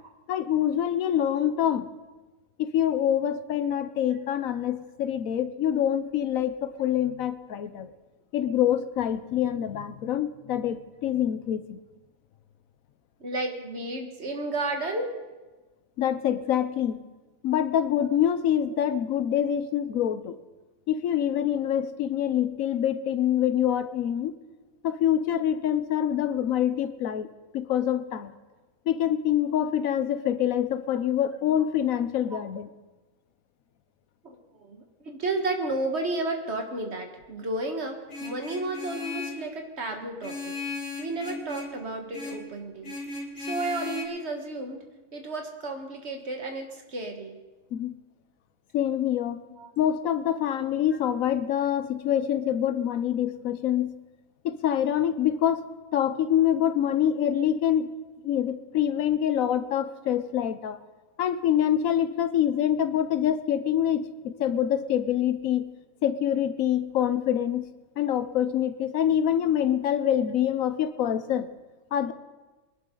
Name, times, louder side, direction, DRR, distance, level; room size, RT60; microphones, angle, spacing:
voice 1, 0.3-1.9 2.6-7.9 8.3-11.8 16.0-17.0 17.4-20.4 20.9-24.3 24.8-27.3 27.5-28.3 28.9-32.7 47.7-47.9 48.7-49.4 49.8-53.9 54.4-55.6 55.9-57.9 58.2-60.8 61.2-65.7 66.0-67.7 68.0-71.5 71.9-72.1, left 10 dB, 70° left, 12 dB, 1.1 m, -25 dB
voice 2, 13.2-15.1 31.5-31.6 32.3-32.4 34.2-34.4 34.6-40.6 41.0-42.9 43.4-44.8 45.1-47.4 49.6-49.7, right 2 dB, 50° right, 3 dB, 1.9 m, -32 dB
Vehicle horn car horn honking, 38.1-39.5 40.2-41.8 42.1-42.5 42.8-44.0, left 3 dB, 55° left, 1.9 m, -36 dB
22.0 x 11.5 x 3.8 m, 1.2 s
omnidirectional pair, 1.5 m